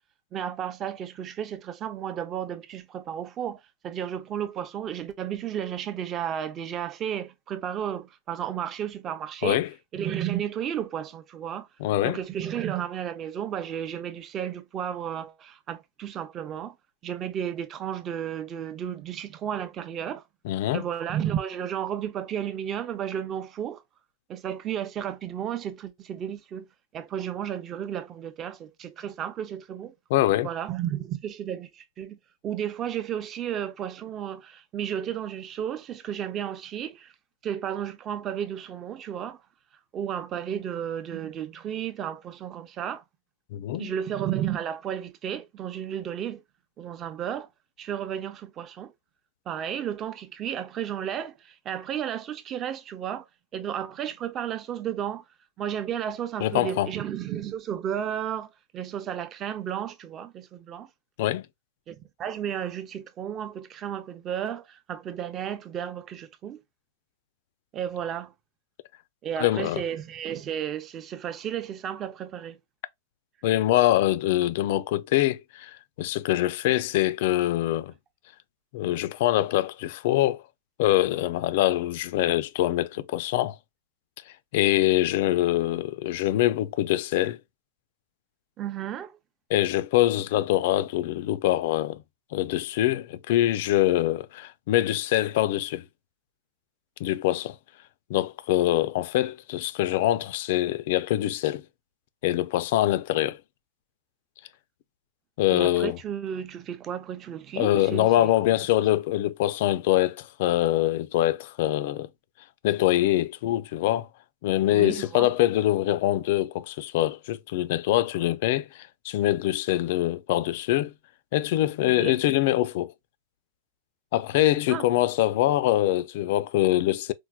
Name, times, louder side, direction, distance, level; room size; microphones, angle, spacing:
voice 1, 0.3-9.6 9.9-11.7 12.0-16.8 17.0-20.2 20.7-23.8 24.3-26.7 26.9-30.0 30.4-32.2 32.4-37.1 37.4-39.4 39.9-43.0 43.8-46.4 46.8-47.5 47.8-48.9 49.5-53.3 53.5-55.2 55.6-60.9 61.9-66.6 67.7-68.3 69.2-72.6 88.6-89.2 105.5-108.5 114.7-115.3 121.9-122.2 124.7-124.9, right 9 dB, 25° right, 0.4 m, -33 dB
voice 2, 11.8-12.2 20.5-20.8 30.1-30.5 43.5-43.9 56.4-56.9 61.2-61.4 69.4-69.8 73.4-77.9 78.7-80.4 80.8-83.6 84.5-87.4 89.5-92.0 92.3-95.8 97.0-97.6 98.1-101.6 102.2-103.4 105.4-106.0 107.6-112.1 112.6-114.1 114.4-120.9 121.3-122.9 124.1-127.1, left 14 dB, 55° left, 0.3 m, -24 dB
4.4 x 2.1 x 2.3 m
supercardioid pair, 150°, 0 cm